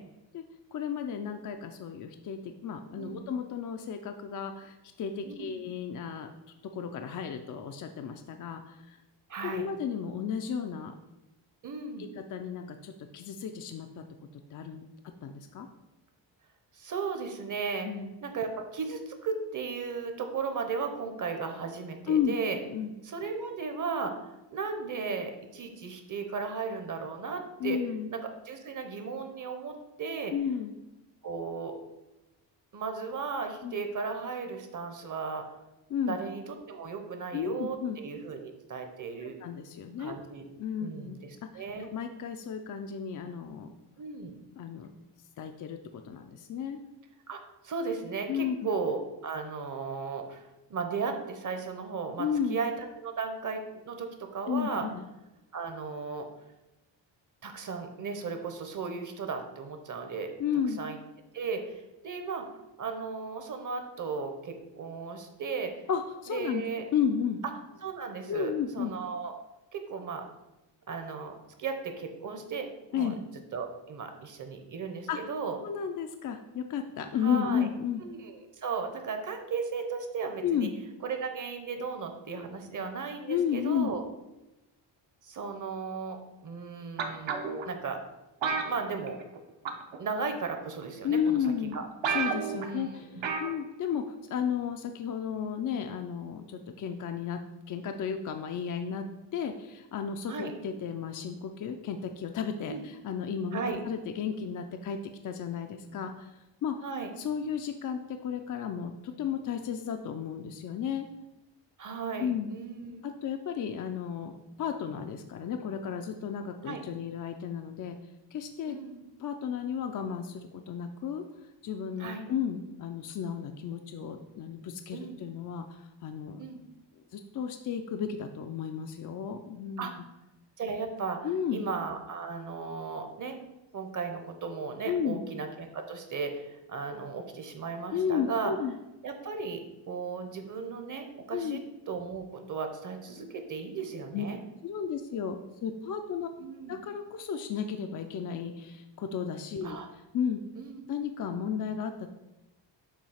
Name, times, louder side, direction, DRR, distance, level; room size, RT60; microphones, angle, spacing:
voice 1, 0.7-6.3 6.7-9.0 9.4-10.9 12.0-14.1 14.5-15.7 17.9-18.2 22.1-22.3 22.7-22.9 27.6-28.1 30.3-30.7 33.6-33.8 35.9-36.2 37.3-38.0 39.2-40.2 40.6-41.2 41.5-41.6 41.9-43.7 44.6-44.9 45.4-46.8 48.3-48.7 52.2-52.6 54.5-55.0 60.4-60.8 65.9-66.6 66.9-67.4 68.3-68.9 72.9-73.2 75.1-75.2 75.6-78.0 80.4-80.7 83.3-83.9 91.0-91.8 92.1-93.1 93.4-97.4 97.7-99.1 99.3-100.3 100.6-105.0 105.2-106.3 106.6-106.8 107.2-111.1 112.2-112.5 113.0-114.3 114.6-118.0 118.3-118.8 119.2-121.2 121.6-126.4 127.1-130.1 131.2-131.6 134.9-135.2 137.9-138.7 141.3-141.6 144.1-144.3 144.6-146.3 146.7-149.8 150.1-150.4 150.9-152.1, left 7 dB, 45° left, 5 dB, 0.4 m, -33 dB
voice 2, 5.2-5.6 9.3-9.7 11.6-12.1 16.7-17.9 18.2-22.6 23.0-27.8 28.1-30.3 31.2-31.8 32.7-35.5 36.1-39.4 40.0-40.5 40.8-41.9 44.0-44.3 47.3-54.8 55.5-56.3 57.4-60.3 60.8-61.0 61.3-62.5 62.8-65.9 66.3-66.8 67.8-69.3 69.7-70.3 70.9-73.1 73.5-75.6 77.2-77.7 78.0-80.7 81.0-84.0 85.2-87.3 87.6-88.0 88.6-89.2 90.0-91.8 92.6-93.3 100.3-100.5 102.7-102.9 103.5-103.8 106.8-107.1 111.8-112.9 116.7-116.8 118.7-119.0 122.0-122.3 124.9-125.2 126.4-126.6 129.8-129.9 130.6-133.4 133.7-138.5 139.0-141.6 141.9-144.4 146.4-146.8 149.6-149.9 150.6-150.9, right 5 dB, 40° right, 6 dB, 0.8 m, -36 dB
sound 1, 87.0-87.7 88.4-89.4 89.7-90.0 90.8-90.9 91.4-91.5 91.7-91.8 92.0-92.7 93.2-93.6 93.9-94.0, right 5 dB, 70° right, 0.9 m, -31 dB
7.2 x 2.7 x 5.6 m, 0.99 s
cardioid pair, 140°, 46 cm